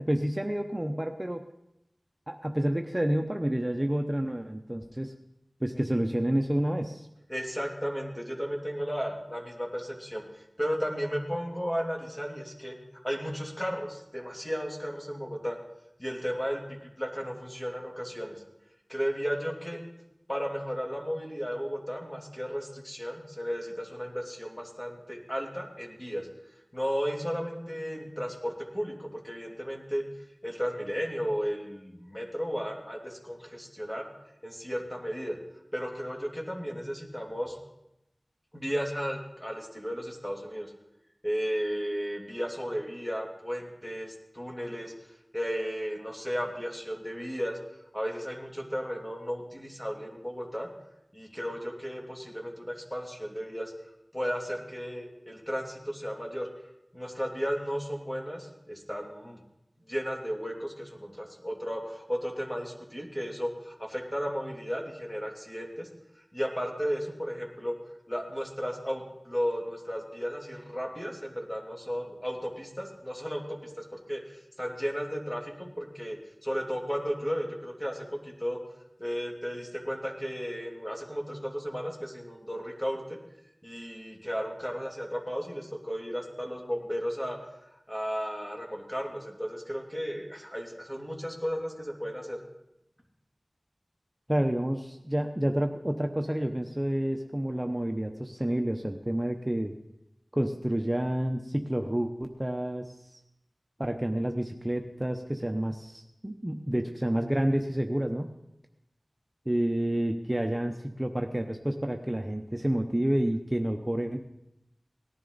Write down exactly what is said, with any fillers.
Pues sí se han ido como un par, pero a, a pesar de que se han ido un par, mire, ya llegó otra nueva. Entonces, pues que solucionen eso de una vez. Exactamente, yo también tengo la, la misma percepción, pero también me pongo a analizar y es que hay muchos carros, demasiados carros en Bogotá y el tema del pico y placa no funciona en ocasiones. Creería yo que para mejorar la movilidad de Bogotá, más que restricción, se necesita una inversión bastante alta en vías. No en solamente en transporte público, porque evidentemente el Transmilenio o el metro va a descongestionar en cierta medida, pero creo yo que también necesitamos vías al, al estilo de los Estados Unidos, eh, vía sobre vía, puentes, túneles, eh, no sé, ampliación de vías. A veces hay mucho terreno no utilizable en Bogotá y creo yo que posiblemente una expansión de vías pueda hacer que el tránsito sea mayor. Nuestras vías no son buenas, están llenas de huecos, que son otras, otro, otro tema a discutir, que eso afecta a la movilidad y genera accidentes. Y aparte de eso, por ejemplo, la, nuestras, lo, nuestras vías así rápidas, en verdad no son autopistas, no son autopistas porque están llenas de tráfico, porque sobre todo cuando llueve, yo creo que hace poquito eh, te diste cuenta que hace como tres o cuatro semanas que se inundó Ricaurte y quedaron carros así atrapados y les tocó ir hasta los bomberos a a remolcarnos. Entonces creo que hay, son muchas cosas las que se pueden hacer. Claro, digamos, ya, ya otra, otra cosa que yo pienso es como la movilidad sostenible, o sea, el tema de que construyan ciclorrutas para que anden las bicicletas, que sean más, de hecho, que sean más grandes y seguras, ¿no? Eh, que hayan cicloparqueaderos, pues para que la gente se motive y que no cobren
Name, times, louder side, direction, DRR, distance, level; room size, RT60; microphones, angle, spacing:
voice 1, 0.0-1.4 2.3-5.1 5.6-7.1 94.3-99.7 100.3-102.9 103.8-108.3 109.5-114.2, right 1 dB, 25° right, 4 dB, 0.8 m, -29 dB
voice 2, 7.3-12.8 13.0-15.6 16.0-18.4 18.9-19.8 20.3-26.3 26.7-30.0 30.4-34.0 34.4-35.4 35.7-37.6 38.5-40.7 41.2-44.9 45.3-47.6 47.9-50.7 51.1-53.7 54.1-56.5 56.9-59.4 59.9-65.9 66.3-67.7 68.1-78.6 79.0-83.2 83.6-87.5 87.9-92.4, equal, 20° left, 0 dB, 2.8 m, -34 dB
18.5 x 11.0 x 4.0 m, 0.86 s
wide cardioid pair, 40°, 0 cm